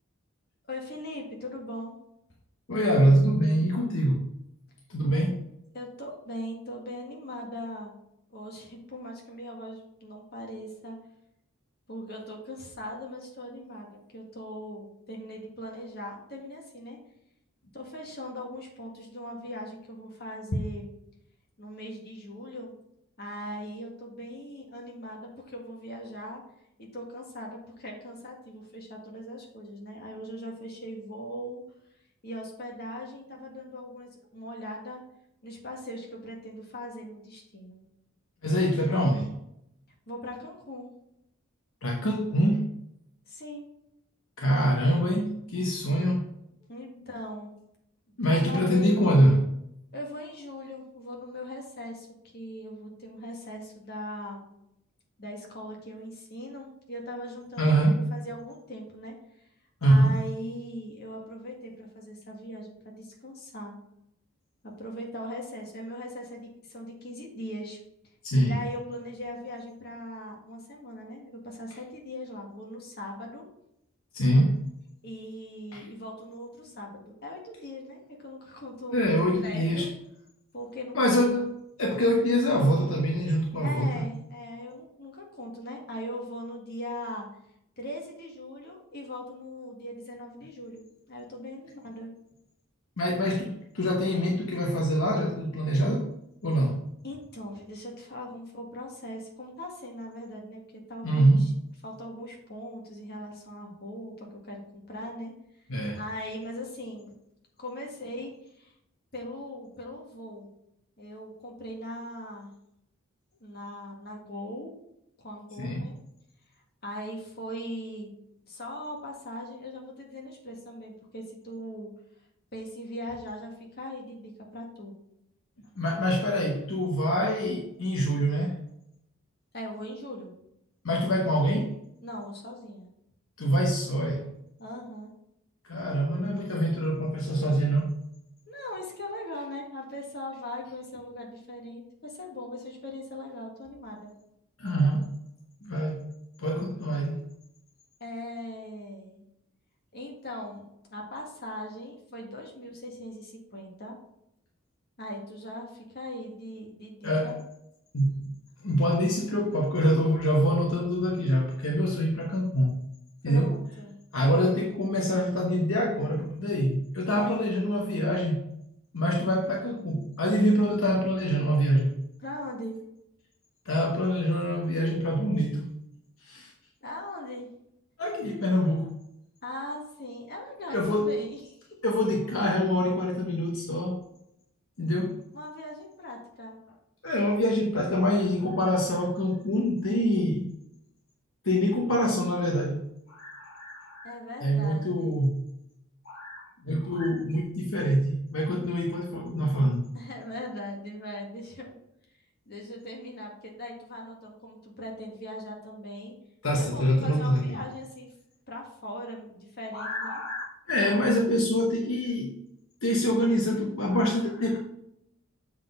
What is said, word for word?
Oi, Felipe, tudo bom? Oi, Ara, tudo bem? E contigo? Tudo bem? Eu tô bem, tô bem animada hoje, por mais que a minha voz não pareça, porque eu tô cansada, mas estou animada, porque eu tô terminei de planejar, terminei assim, né? Tô fechando alguns pontos de uma viagem que eu vou fazer no mês de julho. Aí eu tô bem animada porque eu vou viajar e tô cansada porque é cansativo fechar todas as coisas, né? Aí hoje eu já fechei voo e a hospedagem, estava dando algumas, uma olhada nos passeios que eu pretendo fazer no destino. Mas aí, tu vai pra onde? Vou para Cancún. Pra Cancún? Sim, Caramba, hein? Que sonho. então, Mas tu pretende ir quando? eu vou em julho, vou no meu recesso, que eu vou ter um recesso da, da escola que eu ensino, e eu estava juntando dinheiro Aham, fazia algum tempo, né? aham. Aí eu aproveitei para fazer essa viagem, para descansar, aproveitar o recesso. Aí meu recesso é de- são de quinze dias. E Sim. aí eu planejei a viagem para uma semana, né? Eu vou passar sete dias lá. Vou no sábado Sim. e, e volto no outro sábado. É oito dias, né? É que eu nunca conto É, oito certo, dias. porque nunca Mas eu- conto. é porque oito dias é a volta também, né? Junto com a volta. É, é, eu nu- nunca conto, né? Aí eu vou no dia treze de julho e volto no dia dezenove de julho. Aí eu tô bem animada. Mas, mas tu, tu já tem em mente o que vai fazer lá? Já tá tudo planejado? Ou não? Então, Vi, deixa eu te falar como foi o processo, como tá sendo, na verdade, né? Porque Uhum. talvez faltam alguns pontos em relação à roupa que eu quero comprar, né? É. Aí, mas assim, comecei pelo, pelo voo. Eu comprei na, na, na Gol, com a Gol, Sim. né? Aí foi só a passagem. Eu já vou te dizendo os preços também, porque se tu pensa em viajar, já fica aí de dica pra tu. Mas, mas peraí, tu vai em julho, né? É, eu vou em julho. Mas tu vai com alguém? Não, vou sozinha. Tu vai só, é? Aham. Caramba, não é muita aventura pra uma pessoa sozinha, não. Não, isso que é legal, né? A pessoa vai conhecer um lugar diferente. Vai ser bom, vai ser uma experiência legal. Tô animada. Aham. Vai. Pode continuar aí. É... Então, a passagem foi dois mil seiscentos e cinquenta. Aí tu já fica aí de, de dica. É, não pode nem se preocupar, porque eu já, tô, já vou anotando tudo aqui já, porque é meu sonho ir para Cancún, entendeu? Pronto. Agora eu tenho que começar a juntar dinheiro de agora para poder ir. Eu tava É, planejando uma viagem, mas tu vai para Cancún. Adivinha para onde eu tava planejando uma viagem? pra onde? Tava planejando uma viagem para Bonito, Aonde? aqui em Pernambuco. Ah, sim. É legal Eu vou, também. eu vou de carro, é uma hora e quarenta minutos só, entendeu? Uma viagem prática. É uma viagem prática, mas em comparação a Cancún, não tem, tem nem comparação, na verdade. É É verdade. muito. Muito, muito diferente. Vai continuar aí, pode fa- continuar falando. É verdade, vai. Deixa eu, deixa eu terminar, porque daí tu vai anotando como tu pretende viajar também. Tá É certo, bom eu tu já tô fazer uma anotando aqui. viagem assim pra fora, diferente, né? É, mas a pessoa tem que ter se organizando há bastante tempo.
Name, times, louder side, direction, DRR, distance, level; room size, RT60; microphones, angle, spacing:
voice 1, 0.7-2.0 5.1-5.3 5.7-8.0 8.3-11.0 11.9-17.0 17.7-20.9 21.6-22.7 23.2-26.4 26.8-31.6 32.2-35.0 35.4-37.8 40.1-40.9 43.3-43.7 46.7-47.5 48.3-49.0 49.9-52.1 52.3-54.5 55.2-59.2 59.8-63.8 64.6-67.8 68.3-73.5 75.0-79.1 79.4-79.9 80.5-81.2 83.6-87.3 87.8-90.8 91.1-92.1 97.0-101.5 101.8-105.3 106.0-107.1 107.6-108.3 108.6-108.7 109.1-110.5 111.0-112.5 113.4-114.7 115.2-116.0 116.8-121.9 122.5-124.9 129.5-130.3 132.0-132.9 134.6-135.1 138.5-144.1 148.0-149.2 149.9-154.0 155.0-157.4 163.2-163.9 167.1-167.4 172.2-172.8 176.8-177.5 179.4-181.4 185.3-186.6 194.0-195.2 199.9-201.7 202.5-206.1 206.5-208.1 208.5-210.2, left 1 dB, 50° left, 0 dB, 1.9 m, -40 dB
voice 2, 2.7-4.2 4.9-5.4 38.4-39.3 41.8-42.8 44.4-46.3 48.2-49.5 57.6-58.1 59.8-60.1 68.2-68.6 74.1-74.6 75.7-75.8 78.9-79.9 80.9-84.1 93.0-96.1 96.4-96.8 101.0-101.4 105.7-106.0 115.6-115.9 125.8-128.6 130.8-131.8 133.4-134.3 135.7-138.0 144.6-145.1 145.6-146.1 146.4-147.3 157.0-157.4 157.9-158.2 158.6-162.8 163.2-163.6 164.1-168.5 168.9-171.9 173.7-175.7 176.2-176.5 178.0-178.9 180.7-181.2 181.8-184.0 184.8-185.2 187.0-190.5 191.4-192.8 193.1-194.1 194.4-195.4 196.0-199.9 206.4-207.4 209.7-212.4 212.8-214.6, equal, 70° left, 0 dB, 1.0 m, -25 dB
7.3 x 4.1 x 5.3 m, 0.77 s
head